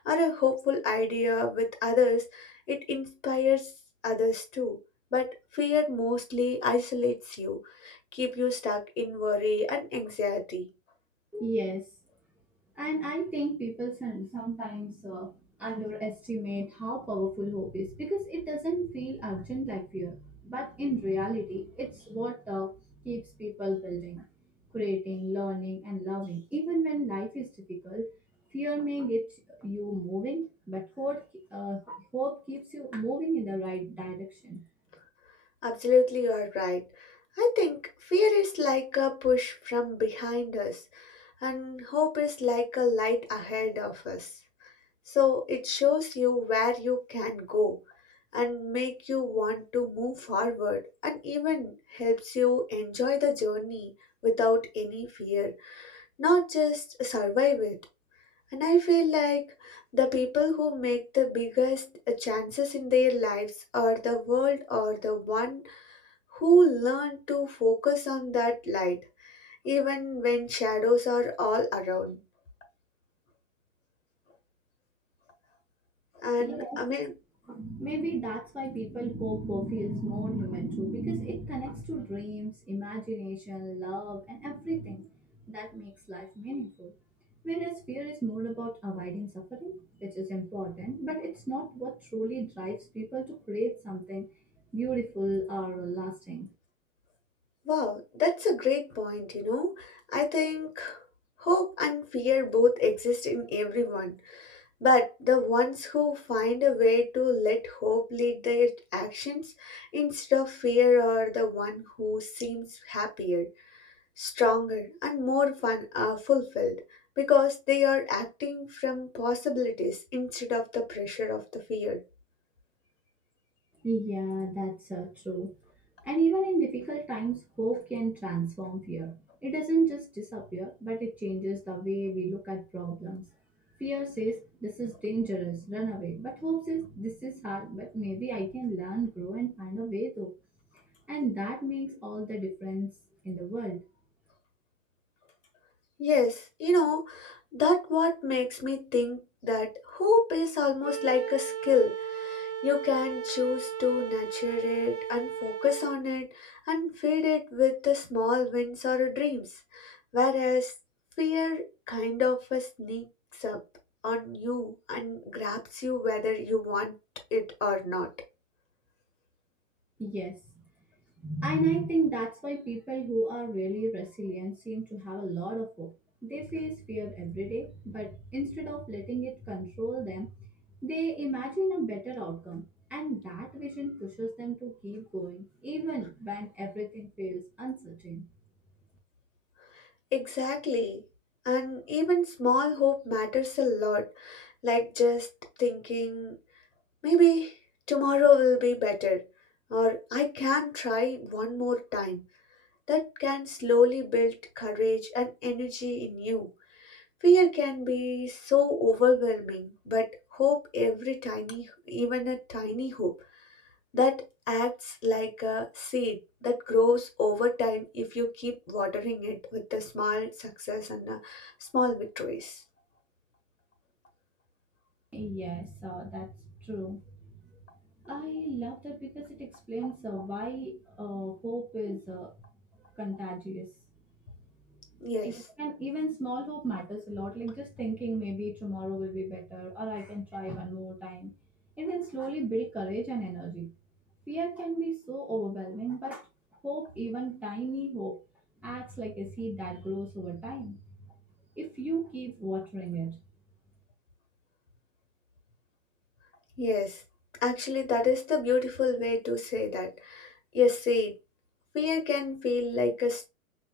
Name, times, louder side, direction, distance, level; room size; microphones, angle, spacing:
voice 1, 0.0-3.7 4.0-4.8 5.1-10.7 35.6-37.8 38.1-44.3 45.1-47.8 48.3-53.9 54.2-57.8 58.5-66.0 66.3-72.2 76.2-77.1 97.6-101.0 101.4-113.5 113.7-113.9 114.2-116.8 117.2-122.0 146.0-160.7 161.2-163.1 163.4-163.6 164.0-166.9 167.3-168.1 190.1-191.0 191.4-195.3 195.6-196.3 197.0-197.5 197.9-199.2 199.7-202.3 202.9-206.5 206.8-213.1 213.9-222.6 235.0-235.4 256.6-257.0 257.4-261.2 261.7-263.3, left 3 dB, 60° left, 1.6 m, -27 dB
voice 2, 11.3-11.8 12.8-22.7 23.0-24.2 24.7-28.1 28.5-29.3 29.6-31.2 31.5-34.6 76.4-76.8 77.5-85.1 85.5-86.9 87.4-94.3 94.7-96.5 123.8-125.5 126.0-133.2 133.8-140.3 141.1-142.9 143.2-143.8 170.0-170.4 171.2-175.9 176.2-180.3 180.8-182.6 182.9-188.3 225.1-226.3 226.6-227.0 227.3-227.4 228.0-232.3 233.0-233.7 235.2-241.3 241.8-243.7 244.3-246.3 246.6-248.2 248.6-250.8 251.6-253.2, right 2 dB, 5° right, 0.9 m, -34 dB
Wind instrument woodwind instrument, 150.8-156.0, right 9 dB, 55° right, 1.1 m, -35 dB
5.2 x 3.0 x 2.2 m
figure-of-eight pair, 110°, 41 cm